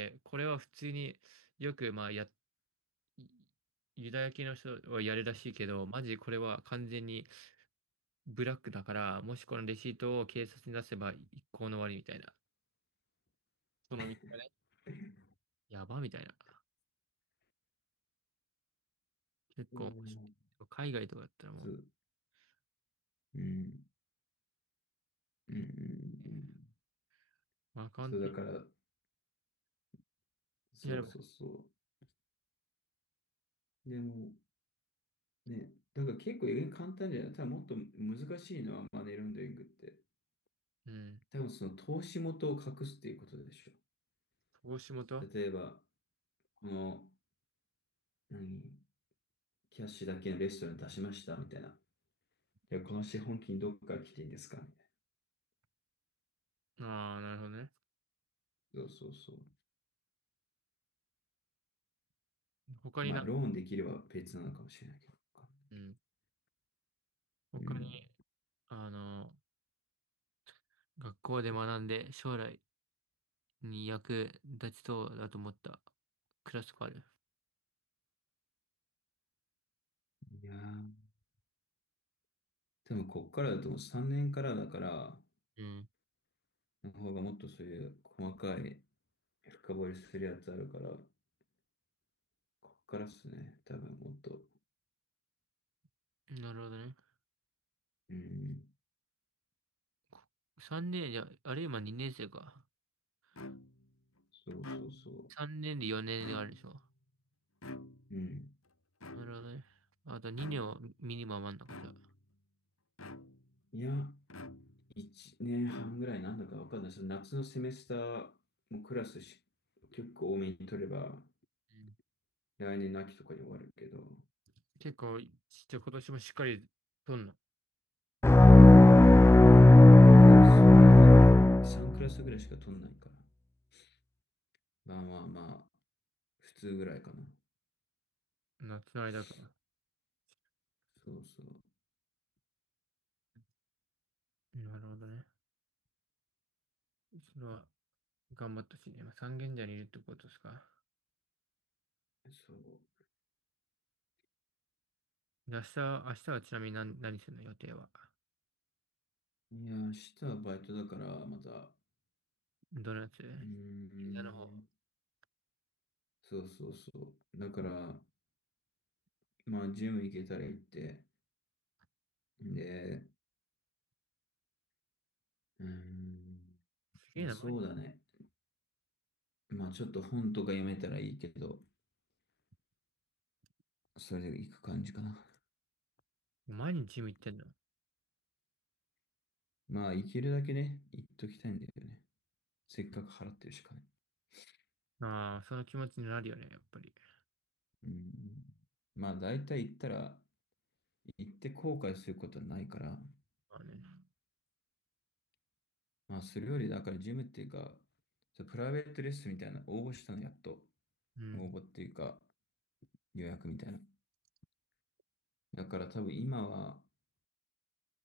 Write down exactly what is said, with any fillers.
え、これは普通によく、まあ、やいユダヤ系の人はやるらしいけど、マジこれは完全にブラックだから、もしこのレシートを警察に出せば一行の終わりみたいな。その店がね、やばみたいな。結構面白い。海外とかだったらもう。うん。うん。わかんない。そうだから、そうそうそう。でも、ね、だから結構意外に簡単じゃない。多分もっと難しいのはマネーロンダリングって。うん。多分その投資元を隠すっていうことでしょ。投資元例えば、この、何キャッシュだけのレストラン出しましたみたいな。で、この資本金どっから来ていいんですかみたいな。ああ、なるほどね。そうそうそう。他にまあ、ローンできれば別なのかもしれないけど。うん。他に、うん、あの、学校で学んで将来に役立ちそうだと思ったクラスとかある？いやー、でもこっからだとさんねんからだから、うん。の方がもっとそういう細かい深掘りするやつあるから、こっからっすね、多分もっと。なるほどね。うん。さんねんじゃ、あれ今にねん生か。そうそうそう。さんねんでよねんがあるでしょ。うん。なるほどね。あとにねんはミニマムあんのかじゃあ。いや、いちねんはんぐらいなんだかわかんない。その夏のセメスターもクラスし結構多めに取れば、うん、来年の秋とかに終わるけど。結構、じゃあ今年もしっかり取んの？さんクラスぐらいしか取んないから。まあまあまあ、普通ぐらいかな。夏の間か。そうそう。なるほどね。それは、頑張ってほしいね。三軒茶にいるってことですか？そう。明日、明日はちなみに何、何するの予定は？いや、明日はバイトだから、また。どのやつ？銀座の方。そうそうそう。だから、まあ、ジム行けたら行って、で、うーん、いいな、そうだね。まあ、ちょっと本とか読めたらいいけど、それで行く感じかな。毎日ジム行ってんの？まあ、行けるだけね、行っときたいんだよね。せっかく払ってるしかない。ああ、その気持ちになるよね、やっぱり。うん。まあ、大体行ったら、行って後悔することはないから。まあね。まあ、するより、だからジムっていうか、プライベートレッスンみたいな応募したのやっと。うん、応募っていうか、予約みたいな。だから多分今は、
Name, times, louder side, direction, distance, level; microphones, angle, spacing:
voice 1, 0.0-2.3 3.2-3.3 4.0-7.5 8.3-11.3 11.5-12.3 13.9-14.5 15.7-16.3 19.6-20.1 20.7-21.7 25.6-25.7 27.7-28.2 30.8-31.1 40.9-41.2 44.6-45.3 56.8-57.7 62.7-63.3 65.7-66.0 67.5-68.0 68.7-69.3 71.0-72.6 73.6-75.8 76.5-77.0 85.6-85.9 96.3-96.9 100.1-100.2 100.6-102.6 105.3-106.8 109.2-109.6 110.0-111.9 121.7-121.9 124.8-126.7 127.1-127.3 138.6-139.5 144.5-145.2 147.1-147.6 148.4-150.6 155.5-158.1 162.7-163.4 164.0-164.5 177.2-177.6 186.5-187.5 195.0-196.9 203.5-204.0 211.2-211.5, right 3 dB, 70° right, 1.3 m, -41 dB
voice 2, 14.0-14.4 14.9-15.3 19.7-20.3 21.6-21.9 23.3-23.8 25.5-26.7 28.1-28.7 30.7-31.7 33.8-34.4 35.5-40.0 41.3-43.7 45.2-45.8 46.6-47.1 48.3-48.8 49.7-51.8 52.7-54.7 58.7-59.5 63.0-65.0 65.3-65.5 67.6-68.0 80.3-81.0 82.9-85.2 86.8-88.8 89.4-91.1 92.6-94.5 98.1-98.7 104.5-105.3 108.1-108.5 113.7-114.2 115.0-118.4 118.7-119.4 119.9-121.3 122.6-124.2 130.1-131.2 131.6-133.3 133.7-133.9 134.9-135.7 136.4-137.4 139.1-139.4 141.1-141.6 152.2-152.8 159.5-161.7 163.4-164.7 166.3-168.0 169.5-171.0 172.4-173.1 175.6-176.6 177.1-178.3 179.5-181.6 184.0-185.3 189.7-192.0 192.7-193.9 194.3-194.5 197.8-198.5 199.0-200.2 201.2-203.2 206.1-207.8 208.4-210.7 211.3-212.2 213.1-213.9 215.5-216.8, left 1 dB, 50° left, 3.1 m, -41 dB
sound 1, 103.4-103.9 104.5-105.3 106.1-106.9 107.6-108.3 109.0-109.6 110.3-110.9 111.7-112.3 113.0-113.6 114.3-115.0 115.6-116.3, left 2 dB, 75° left, 6.2 m, -48 dB
sound 2, 128.2-132.1, left 2 dB, 10° left, 0.3 m, -16 dB
head